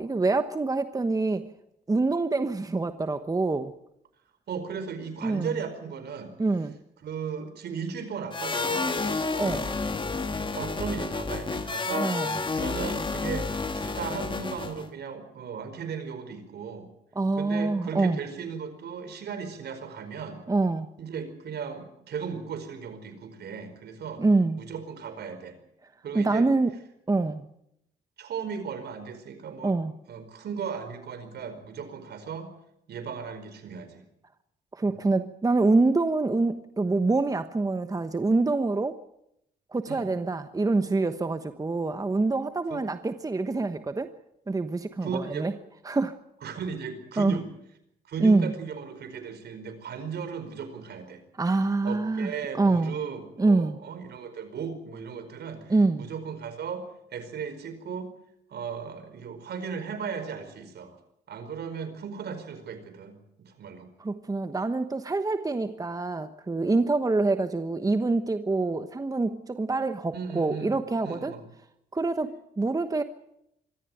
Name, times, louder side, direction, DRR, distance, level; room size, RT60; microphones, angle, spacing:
voice 1, 0.0-1.5 1.9-3.7 5.2-5.5 6.4-6.8 9.4-9.7 12.0-12.3 17.1-18.2 20.5-20.9 24.2-24.6 26.1-26.7 27.1-27.5 29.6-29.9 34.7-39.0 39.7-44.1 44.5-45.5 45.8-46.1 47.2-47.3 48.2-48.5 51.4-52.3 52.6-53.0 53.4-53.8 55.7-56.1 64.0-71.3 71.9-73.0, right 3 dB, 20° right, 10 dB, 1.1 m, -25 dB
voice 2, 4.5-6.3 7.0-8.8 10.5-16.9 17.4-20.4 21.0-24.2 24.6-25.6 26.0-26.5 28.2-29.8 30.1-32.5 32.9-34.0 34.8-35.1 39.9-40.1 42.7-42.8 45.0-45.5 46.4-47.5 48.0-51.2 51.8-56.9 57.1-58.1 58.5-60.9 61.3-63.9 70.1-70.8 71.0-71.4, right 6 dB, 65° right, 9 dB, 4.9 m, -36 dB
sound 1, 8.3-14.9, left 3 dB, 25° left, 2.0 m, -30 dB
23.5 x 14.0 x 9.2 m, 0.79 s
cardioid pair, 90°, 18 cm